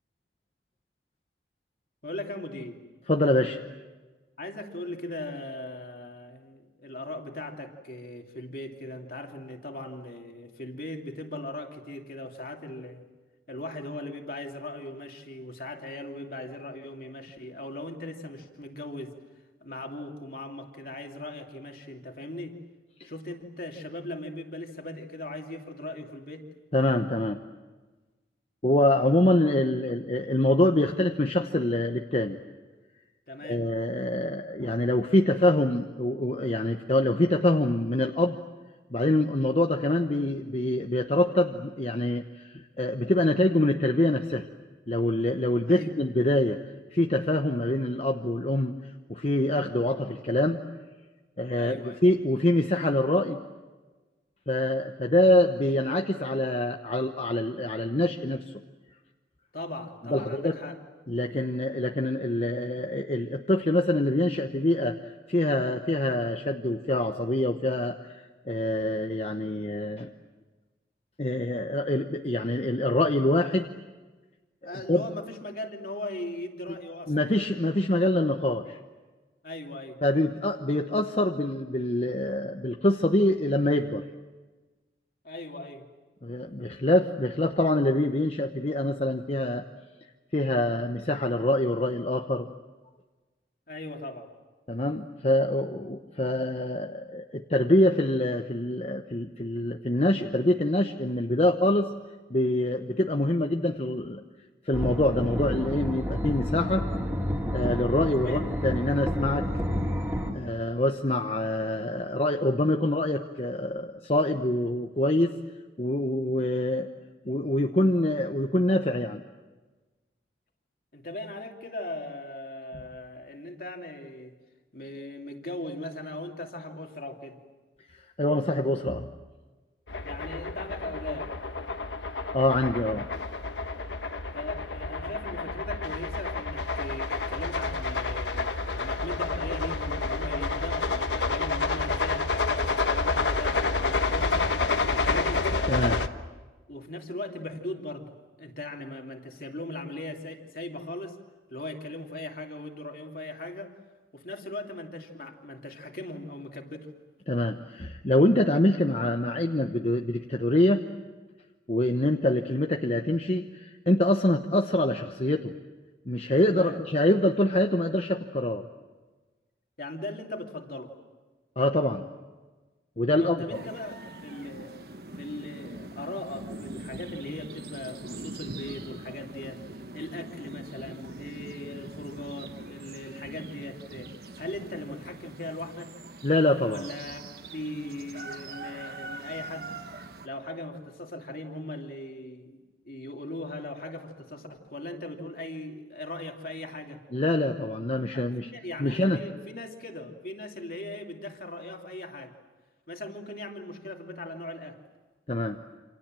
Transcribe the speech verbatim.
بقول لك يا مدير، اتفضل يا باشا. عايزك تقول لي كده الآراء بتاعتك في البيت. كده انت عارف ان طبعا في البيت بتبقى الآراء كتير كده، وساعات ال... الواحد هو اللي بيبقى عايز رأيه يمشي، وساعات عياله بيبقى عايزين رأيهم يمشي، او لو انت لسه مش متجوز مع ابوك ومع عمك كده عايز رأيك يمشي. انت فاهمني؟ شفت انت الشباب لما بيبقى لسه بادئ كده وعايز يفرض رأيه في البيت؟ تمام تمام. هو عموما ال- ال- الموضوع بيختلف من شخص ل- للتاني. تمام. آه، يعني لو في تفاهم و- و- يعني لو في تفاهم من الأب، بعدين الموضوع ده كمان بي بي بيترتب يعني آه، بتبقى نتائجه من التربية نفسها. لو ال- لو البيت من ايوه. البداية في تفاهم ما بين الأب والأم، وفي أخذ وعطا في الكلام، آه، ايوه. ايوه. وفي وفي مساحة للرأي، ف- فده بينعكس على على على على النشء نفسه. طبعا ده طبعا عندك لحضرتك. حق. لكن لكن ال- ال- الطفل مثلا اللي بينشأ في بيئة فيها فيها شد وفيها عصبية وفيها آه، يعني آه، ال- يعني ال- الرأي الواحد، اللي ده هو ما فيش مجال ان هو يدي رأيه ما اصلا. فيش ما فيش مجال للنقاش. ايوه ايوه. فبيتأثر بال بال بالقصة دي لما يكبر. ايوه ايوه. بخلاف بخلاف طبعا اللي بي- بينشأ في بيئة مثلا فيها فيها مساحة للرأي والرأي الآخر. ايوه طبعا. تمام. ف فالتربيه في ال... في ال... في ال... في, ال... في النشء، تربيه النشء من البدايه خالص ب... بتبقى مهمه جدا في ال... في الموضوع ده، موضوع اللي ايه، ان يبقى فيه مساحه آه للراي والراي ايوه. الثاني، ان انا اسمعك آه واسمع آه راي، ربما يكون رايك آه صائب وكويس و... و... و... ويكون ويكون نافع يعني. انت باين عليك كده ان انت يعني م- متجوز مثلا، او انت صاحب اسره وكده. ايوه انا صاحب اسره اه. يعني انت عندك اولاد. اه عندي اه. فانا شايف ان فكرتك كويسه في انك اتكلمت عن انك مدي حريه ليهم ان هم يبداوا في الكلام، ان هم ازاي يتحكموا في الكلام، ان هم ازاي يتحكموا في ردودهم وكده. تمام. وفي نفس الوقت بحدود برضه. انت يعني ما, ما انت سايب لهم العمليه ساي- سايبه خالص، اللي هو يتكلموا في اي حاجه ويدوا رايهم في اي حاجه، وفي نفس الوقت ما انتش مع ما انتش حاكمهم او مكبتهم. تمام. لو انت اتعاملت مع مع ابنك بدو- بديكتاتوريه، وان انت اللي كلمتك اللي هتمشي، انت اصلا هتاثر على شخصيته. مش هيقدر تمام. مش هيفضل طول حياته ما يقدرش ياخد قرار. يعني ده اللي انت بتفضله. اه طبعا، وده اه. طب الافضل. انت بقى في ال في ال ارائك في الحاجات اللي هي بتبقى في خصوص البيت والحاجات ديت، الاكل مثلا، إيه، الخروجات، ال- الحاجات ديت، هل انت اللي متحكم فيها لوحدك، لا لا طبعا. ولا في ان ان اي حد لو حاجه في اختصاص الحريم هم اللي يقولوها، لو حاجه في اختصاصك، ولا انت بتقول اي رايك في اي حاجه؟ لا لا طبعا، لا مش اصل في مش نا- يعني مش انا انا. في في ناس كده، في ناس اللي هي ايه بتدخل رايها في اي حاجه. مثلا ممكن يعمل مشكله في البيت على نوع الاكل. تمام.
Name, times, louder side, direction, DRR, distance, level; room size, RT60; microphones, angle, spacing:
voice 1, 2.0-2.9 4.4-13.0 13.5-19.2 19.6-22.6 23.0-26.5 33.3-33.7 45.6-45.9 51.6-52.0 59.5-60.8 74.6-77.1 79.4-80.0 85.2-85.9 93.7-94.3 108.1-108.5 120.9-124.4 124.7-127.4 130.0-131.4 134.3-144.4 144.8-145.5 146.7-151.2 151.5-153.8 154.1-156.9 166.5-166.8 169.8-170.9 173.1-174.0 174.2-174.8 175.1-179.6 179.9-185.9 186.7-187.2 187.5-189.7 190.2-197.0 198.1-202.3 202.9-204.8, left 1 dB, 55° left, 3 dB, 2.7 m, -39 dB
voice 2, 3.1-3.6 23.0-23.1 26.7-27.4 28.6-32.4 33.4-38.4 38.9-44.5 44.9-46.6 46.9-48.7 49.1-50.6 51.4-53.4 54.5-58.4 60.1-60.6 61.1-70.1 71.2-73.7 74.9-75.1 77.1-78.8 80.0-84.0 86.2-89.6 90.3-92.5 94.7-101.9 102.3-104.2 104.6-106.9 107.5-109.5 110.3-115.3 115.8-116.9 117.2-119.2 128.2-129.1 132.3-133.1 145.7-146.0 157.3-160.8 161.7-165.5 166.1-168.7 171.6-172.0 173.0-173.4 186.2-186.8 197.1-198.5 198.8-199.2 205.3-205.6, left 1 dB, 35° left, 4 dB, 1.0 m, -25 dB
sound 1, 104.7-110.3, equal, 15° right, 3.7 m, -30 dB
sound 2, 129.9-146.1, left 3 dB, 90° left, 1.3 m, -29 dB
sound 3, 173.5-190.3, right 2 dB, 60° right, 1.4 m, -42 dB
28.5 x 26.5 x 7.6 m, 1.2 s
head